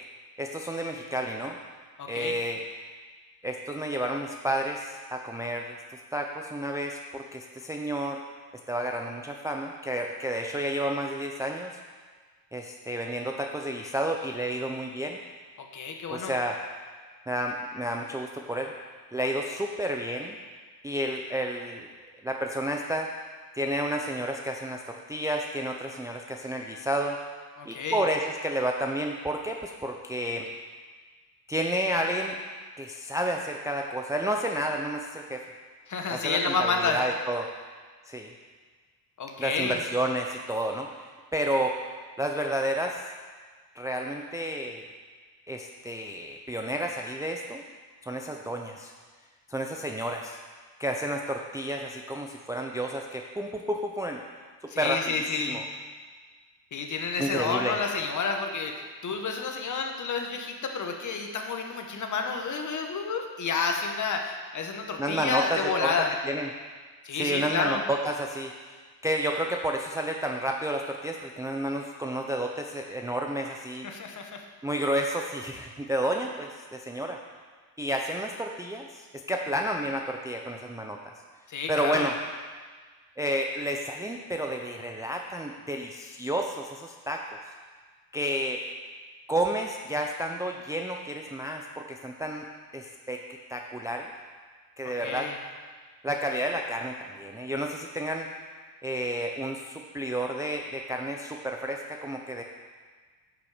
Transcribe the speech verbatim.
estos son de Mexicali, ¿no? Ok. Eh, estos me llevaron mis padres a comer estos tacos una vez porque este señor estaba agarrando mucha fama, que, que de hecho ya lleva más de diez años este, vendiendo tacos de guisado y le ha ido muy bien. Ok, qué O bueno. sea, me da, me da mucho gusto por él. Le ha ido súper bien y el, el- la persona esta tiene unas señoras que hacen las tortillas, tiene otras señoras que hacen el guisado y Ok. por eso es que le va tan bien. ¿Por qué? Pues porque tiene alguien que sabe hacer cada cosa. Él no hace nada, no es el jefe. Hace Sí, la él nomás contabilidad manda. y todo. Sí, Ok. las inversiones y todo, ¿no? Pero las verdaderas, realmente, este, pioneras ahí de esto, son esas doñas, son esas señoras que hacen las tortillas así como si fueran diosas, que pum, pum, pum, pum, pum, súper Sí, sí, rapidísimo. sí. Sí, tienen ese don, Increíble. ¿no? Las señoras, porque tú ves una señora, tú la ves viejita, pero ves que ahí está moviendo machina mano, y hace una, hace una Unas tortilla de manotas de torta que volada. tienen. Sí, Sí, sí, unas claro. manototas así. Que yo creo que por eso sale tan rápido las tortillas, porque tienen unas manos con unos dedotes e- enormes, así, muy gruesos y de doña, pues, de señora. Y hacen unas tortillas, es que aplanan bien la tortilla con esas manotas. Sí, Pero bueno, claro. eh, les salen, pero de verdad tan deliciosos esos tacos, que comes ya estando lleno, quieres más, porque están tan espectaculares, que de Ok. verdad la calidad de la carne también, ¿eh? Yo no sé si tengan eh, un suplidor de, de carne súper fresca, como que de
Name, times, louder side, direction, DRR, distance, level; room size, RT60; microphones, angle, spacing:
voice 1, 0.4-1.6 2.1-2.6 3.4-5.8 6.1-8.2 8.7-11.7 12.5-15.2 16.1-16.6 17.3-18.7 19.1-20.4 20.8-21.9 22.2-23.1 23.5-27.2 27.7-30.5 31.5-32.4 32.8-35.4 36.1-37.5 38.1-38.3 39.4-40.9 41.3-41.8 42.2-43.0 43.7-44.8 45.5-47.6 48.0-48.9 49.5-50.4 50.8-54.2 54.8-55.6 57.2-57.8 65.0-65.9 66.2-66.5 67.1-68.5 69.0-73.9 74.6-77.2 77.8-81.0 81.7-82.1 83.2-87.4 88.1-88.6 89.3-92.5 92.7-93.2 93.5-94.1 94.8-95.3 96.0-98.3 98.8-102.4, right 1 dB, 5° right, 2 dB, 0.5 m, -31 dB
voice 2, 2.0-2.4 15.6-16.3 27.6-28.0 35.9-37.0 39.2-39.8 54.7-55.6 56.7-66.1 67.0-67.8 73.8-74.4 81.5-82.1 94.8-95.4, left 5 dB, 40° left, 4 dB, 1.2 m, -30 dB
8.1 x 7.2 x 4.9 m, 1.5 s
cardioid pair, 100°, 47 cm